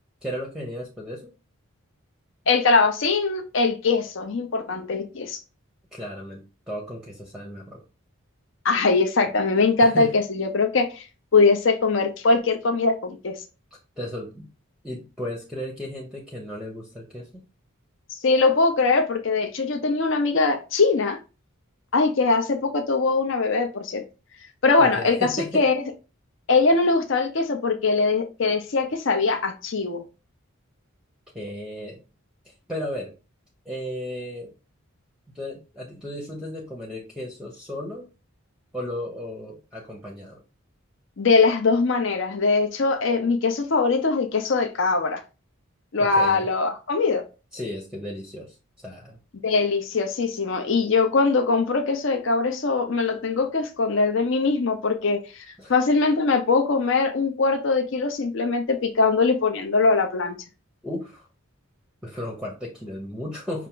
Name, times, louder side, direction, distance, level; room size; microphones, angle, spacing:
voice 1, 0.2-1.3 5.9-7.8 9.8-10.1 13.7-14.5 14.8-17.4 24.8-25.7 31.3-32.0 32.4-33.1 33.7-34.5 35.3-38.1 38.7-40.4 46.0-46.5 47.5-49.2 55.6-55.7 60.8-61.3 62.0-63.7, left 1 dB, 5° right, 0.6 m, -35 dB
voice 2, 2.5-5.4 8.6-11.0 11.3-13.3 18.2-21.2 21.9-24.0 24.6-25.8 26.5-30.0 41.2-45.2 45.9-47.2 49.4-55.2 55.7-60.3, left 4 dB, 60° left, 0.6 m, -21 dB
5.6 x 2.5 x 3.7 m
head